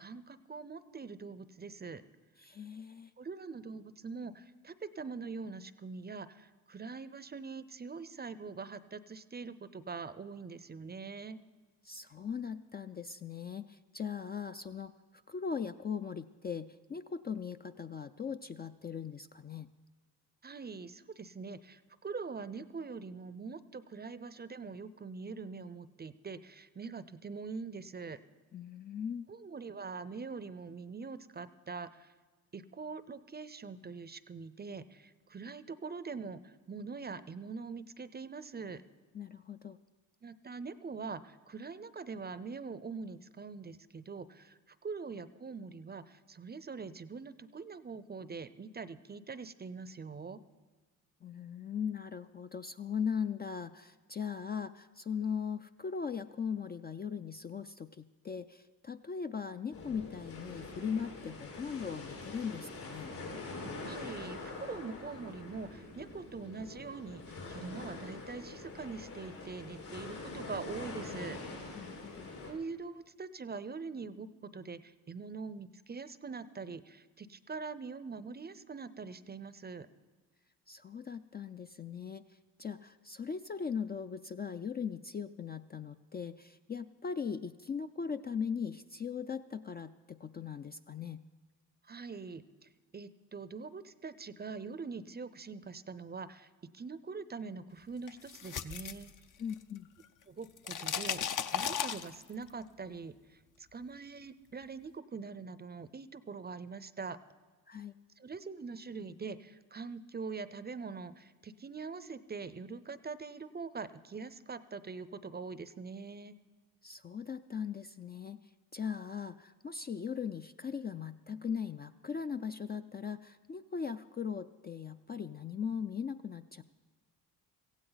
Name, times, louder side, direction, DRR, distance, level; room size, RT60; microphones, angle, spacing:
voice 1, 0.0-2.0 3.2-11.4 20.4-28.2 29.3-32.1 32.5-38.8 40.2-50.4 63.8-71.4 72.4-79.9 91.8-96.5 96.7-99.1 100.3-107.2 108.2-116.3, right 4 dB, 25° right, 15 dB, 0.6 m, -43 dB
voice 2, 2.4-3.1 11.8-14.9 15.3-19.7 28.5-29.3 39.1-39.8 51.2-63.1 71.7-72.3 80.7-91.2 99.4-99.9 107.7-107.9 116.8-118.4 118.7-126.6, left 6 dB, 25° left, 8 dB, 0.4 m, -39 dB
sound 1, 59.7-72.5, left 3 dB, 80° left, 4.3 m, -45 dB
sound 2, 98.1-99.8 100.0-102.5, left 8 dB, 50° left, 0.7 m, -36 dB
17.0 x 15.5 x 4.0 m, 1.3 s
cardioid pair, 70°, 39 cm